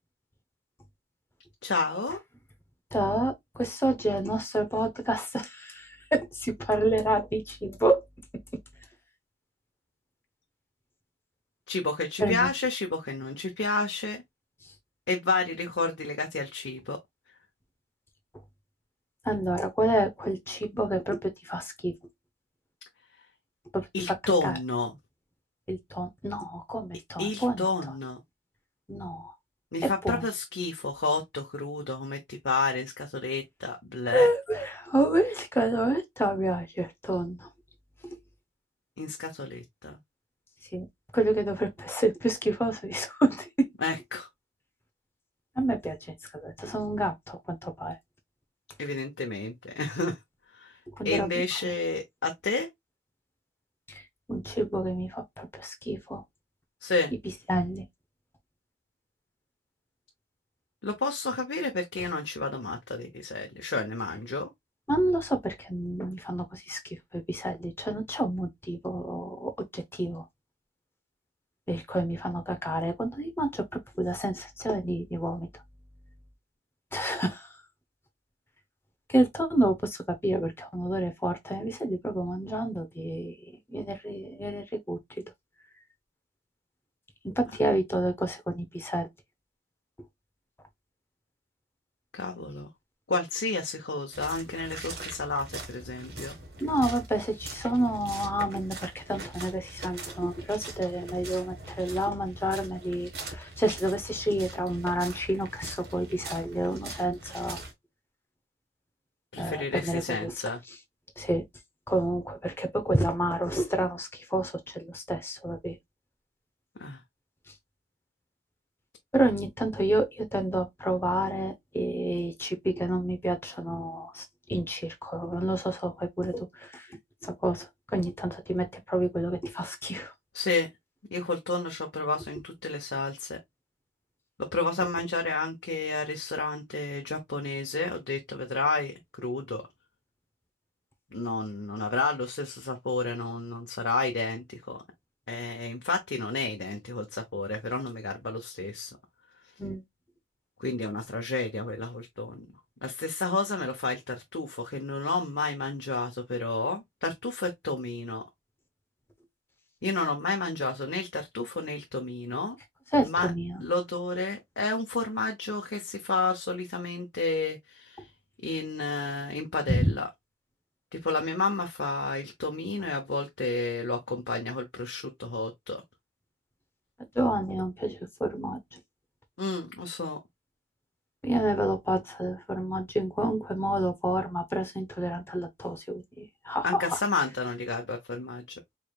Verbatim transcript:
Ciao. Ciao, quest'oggi al nostro podcast si parlerà di cibo. Cibo che ci Per me. piace, cibo che non ci piace e vari ricordi legati al cibo. Allora, qual è quel cibo che proprio ti fa schifo? Proprio ti fa Il cacare? tonno, Il tonno? No, come il tonno? il Buono il tonno? tonno. No, Mi è fa proprio buono. schifo, cotto, crudo, come ti pare, in scatoletta, bleh, A me in scatoletta piace il tonno. in scatoletta. Sì, quello che dovrebbe essere il più schifoso di tutti. Ecco, A me piace in scatoletta, sono un gatto a quanto pare. evidentemente. Quando E ero piccola. invece a te? Un cibo che mi fa proprio schifo. I Sì, piselli. lo posso capire perché io non ci vado matta dei piselli, cioè ne mangio. Ma non lo so perché mi fanno così schifo i piselli, cioè non c'è un motivo oggettivo per il quale mi fanno cacare. Quando li mangio ho proprio quella sensazione di, di vomito. Che il tonno lo posso capire perché ha un odore forte, ma i piselli proprio mangiando ti viene il ri- viene il rigurgito. Infatti evito le cose con i piselli. Cavolo, qualsiasi cosa, anche nelle torte salate, per esempio. No, vabbè, se ci sono amen, perché tanto non è che si sentono, però se te me li devo mettere là a mangiarmeli, cioè se dovessi scegliere tra un arancino che so poi piselli e uno senza, eh, Preferiresti prendere quello senza? Sì, comunque, perché poi quell'amaro strano schifoso c'è lo stesso, capì? Eh, Però ogni tanto io, io tendo a provare i cibi che non mi piacciono s- in circolo, non lo so se lo fai pure tu, questa cosa, che ogni tanto ti metti e provi quello che ti fa schifo. Sì, io col tonno ci ho provato in tutte le salse. L'ho provato a mangiare anche al ristorante giapponese. Ho detto, vedrai, crudo. Non, non avrà lo stesso sapore, non, non sarà identico. E infatti non è identico il sapore, però non mi garba lo stesso. Mm. Quindi è una tragedia quella col tonno. La stessa cosa me lo fa il tartufo, che non ho mai mangiato però. Tartufo e tomino. Io non ho mai mangiato né il tartufo né il tomino, Cos'è il ma tomino? l'odore è un formaggio che si fa solitamente in, eh, in padella. Tipo la mia mamma fa il tomino e a volte lo accompagna col prosciutto cotto. A Giovanni non piace il formaggio. Mm, lo so. Io ne vedo pazza del formaggio in qualunque modo, forma, però sono intollerante al lattosio, quindi... Anche a Samantha non gli garba il formaggio.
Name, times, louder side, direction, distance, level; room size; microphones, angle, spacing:
voice 1, 1.6-2.2 11.7-14.2 15.1-17.0 23.9-24.9 27.2-28.2 29.7-34.3 39.0-40.0 43.8-44.3 48.8-50.2 50.5-50.8 51.0-52.7 56.8-57.1 60.8-64.5 92.1-92.7 93.1-96.4 109.3-110.6 116.8-117.0 130.3-130.7 131.1-133.4 134.5-138.9 139.2-139.6 141.1-144.8 145.3-148.9 150.6-152.5 152.8-158.2 159.8-162.6 163.0-163.3 163.6-168.1 168.4-170.1 170.9-175.8 179.4-180.2 186.6-188.6, left 3 dB, 80° left, 0.8 m, -30 dB
voice 2, 2.9-8.0 12.2-12.5 14.6-14.7 19.2-22.0 23.7-24.2 24.4-24.6 25.7-27.7 28.9-29.3 29.8-30.2 34.1-37.5 38.0-38.2 40.6-40.9 41.1-43.7 45.6-48.0 50.9-51.3 51.6-51.7 53.9-56.2 57.5-57.9 64.9-70.3 71.7-75.6 76.9-77.6 79.1-85.0 87.2-89.1 96.6-107.6 109.4-110.3 111.2-111.4 111.9-115.8 117.5-117.6 119.1-130.1 149.6-149.8 162.9-163.6 169.7-169.9 177.1-178.8 181.2-187.0, right 1 dB, 15° left, 0.7 m, -29 dB
sound 1, 94.1-107.7, right 2 dB, 60° right, 1.4 m, -42 dB
4.8 x 3.1 x 2.3 m
head